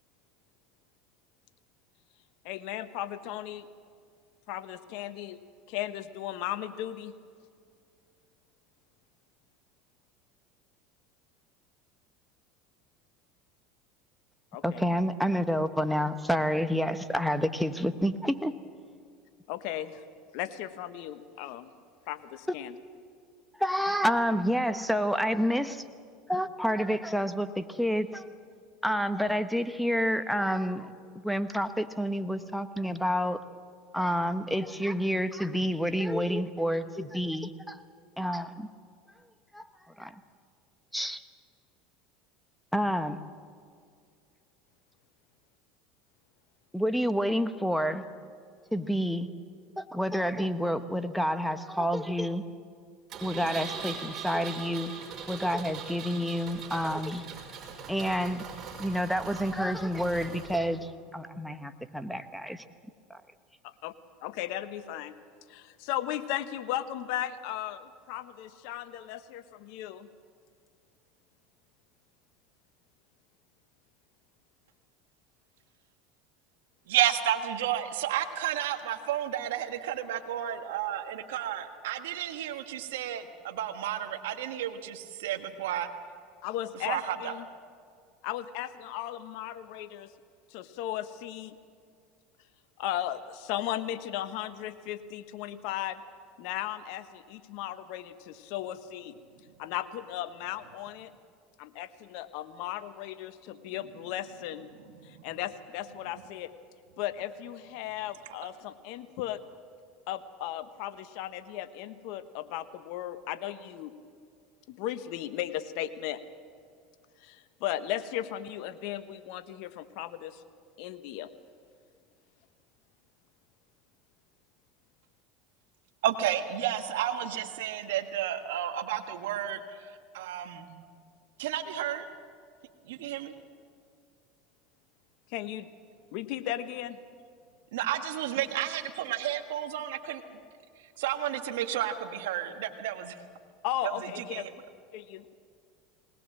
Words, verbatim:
Amen. Prophet Tony, Prophetess Candy, Candace doing mommy duty. Okay, okay I'm, I'm available now. Sorry. Yes, I have the kids with me. Okay, let's hear from you, uh, Prophetess Candy. Um, yeah, so I missed part of it because I was with the kids, um, but I did hear um, when Prophet Tony was talking about um, it's your year to be. What are you waiting for to be? Um, hold on. Um, what are you waiting for to be? Whether it be what, what God has called you, what God has placed inside of you, what God has given you. Um, and, you know, that was an encouraging word because oh, I might have to come back, guys. Sorry. Oh, okay, that'll be fine. So we thank you. Welcome back, uh, Prophetess Shonda. Let's hear from you. Yes, Doctor Joy. So I cut out, my phone died, I had to cut it back on uh, in the car. I didn't hear what you said about moderate. I didn't hear what you said before I I was asking I, I was asking all the moderators to sow a seed. Uh, someone mentioned one hundred, fifty, twenty-five. Now I'm asking each moderator to sow a seed. I'm not putting an amount on it. I'm asking the uh, moderators to be a blessing. And that's that's what I said. But if you have uh, some input of uh, Prophetess Shonda, if you have input about the word, I know you briefly made a statement, but let's hear from you, and then we want to hear from Prophetess India. Okay. Yes, I was just saying that the uh, about the word. Um, can I be heard? You can hear me? Can you repeat that again? No, I just was making, I had to put my headphones on. I couldn't, so I wanted to make sure I could be heard. That, that was, oh, that was okay, you can't hear you.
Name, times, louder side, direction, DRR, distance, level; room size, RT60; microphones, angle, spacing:
voice 1, 2.4-3.7 4.5-5.4 5.7-7.1 14.5-14.8 19.5-20.0 20.3-21.7 22.1-22.7 63.6-63.9 64.2-65.1 65.5-70.1 86.4-87.4 88.2-90.1 90.5-91.5 92.8-96.0 96.4-99.2 99.6-101.1 101.6-104.7 105.0-106.5 107.0-109.4 110.1-113.9 114.7-116.2 117.2-120.4 120.8-121.3 135.3-135.7 136.1-137.0 143.6-144.4 144.9-145.3, left 12 dB, 65° left, 11 dB, 1.2 m, -36 dB
voice 2, 14.6-18.5 23.6-25.8 26.3-28.3 28.8-30.9 31.1-33.4 33.9-37.8 38.2-38.7 39.5-39.7 40.0-40.1 40.9-41.2 42.7-43.2 46.7-48.0 48.7-49.3 49.8-52.4 53.2-54.9 55.3-57.3 57.9-58.4 58.8-62.6 63.1-63.2, equal, ahead, 10 dB, 1.2 m, -29 dB
Engine, 53.1-60.6, right 6 dB, 40° right, 5.6 m, -41 dB
voice 3, 76.9-85.9 86.8-87.3 105.0-105.2 108.4-108.5 126.0-130.7 131.4-132.1 132.9-133.3 137.7-140.4 140.8-143.2 143.8-144.5, right 11 dB, 80° right, 8 dB, 1.5 m, -32 dB
20.5 x 19.5 x 7.5 m, 2.2 s
hypercardioid pair, 90°, 0 cm